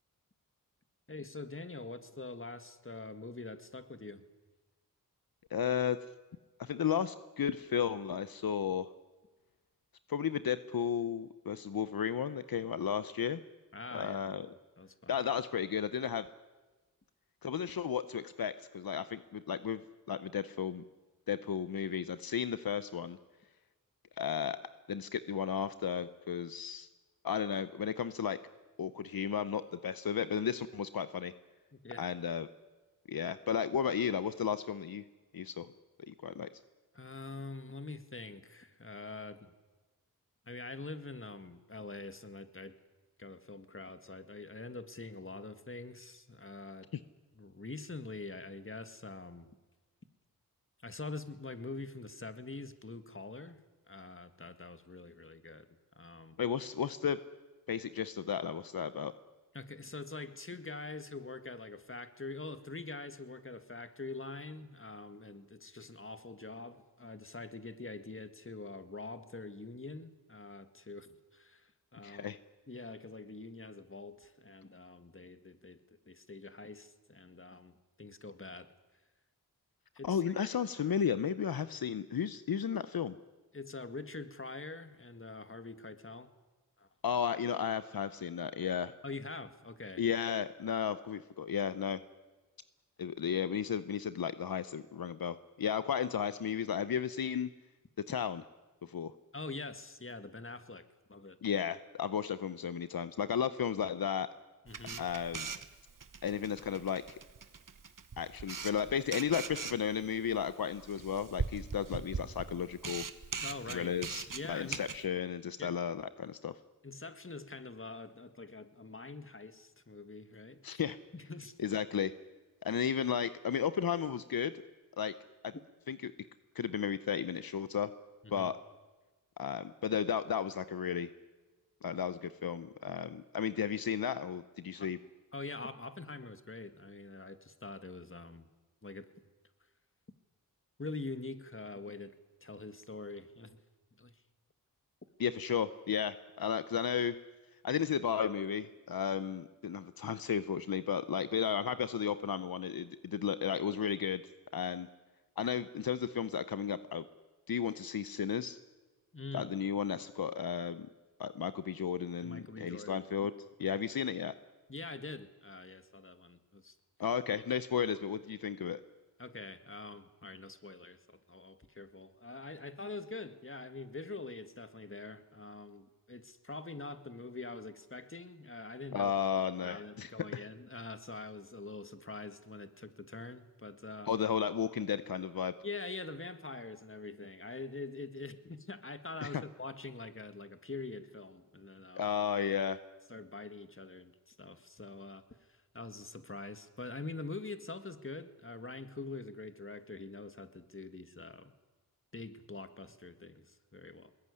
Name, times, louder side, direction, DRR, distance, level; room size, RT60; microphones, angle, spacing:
voice 1, 1.1-4.2 13.7-14.3 14.8-15.1 31.7-32.1 36.9-39.5 40.5-42.8 43.2-46.9 47.4-49.5 50.8-53.6 53.9-55.7 56.0-56.4 59.5-72.3 72.7-78.7 79.9-80.3 83.5-86.3 86.8-86.9 89.0-90.3 99.3-101.4 104.7-105.0 113.4-114.0 114.3-114.9 115.6-115.7 116.8-120.8 121.1-121.8 128.2-128.5 134.8-134.9 135.3-138.5 138.8-139.1 140.8-142.1 142.4-143.6 144.0-144.1 159.1-159.5 162.2-163.3 163.6-163.7 164.7-166.8 169.2-179.1 179.6-184.1 185.6-192.0 193.1-195.2 195.5-201.5 202.1-204.1, left 3 dB, 35° left, 11 dB, 1.9 m, -45 dB
voice 2, 5.5-6.0 6.6-8.9 10.1-13.4 13.9-14.5 15.1-16.3 17.4-19.8 20.1-20.8 21.3-23.2 24.2-24.6 24.9-26.9 27.2-28.4 28.8-31.3 32.0-32.5 33.1-35.0 35.3-35.7 36.1-36.5 56.4-57.2 57.7-59.1 72.0-72.4 80.0-83.2 87.0-88.9 90.0-92.0 93.0-97.5 98.1-98.4 98.8-99.1 101.4-104.3 105.0-105.5 106.2-107.0 108.2-113.1 113.7-116.5 120.6-121.0 121.6-122.1 122.6-124.6 125.0-125.1 125.4-125.5 125.9-126.1 126.6-127.9 128.3-128.6 129.4-131.1 131.8-135.0 145.2-147.2 147.6-154.2 154.5-154.9 155.4-157.0 157.5-158.6 159.3-160.9 161.2-163.3 163.6-164.3 167.0-168.8 178.9-180.4 184.1-185.5 189.2-189.4 192.0-192.8, left 8 dB, 80° left, 14 dB, 0.8 m, -34 dB
Camera, 104.7-115.1, right 5 dB, 65° right, 1.3 m, -41 dB
21.0 x 20.5 x 9.8 m, 1.2 s
cardioid pair, 40°, 35 cm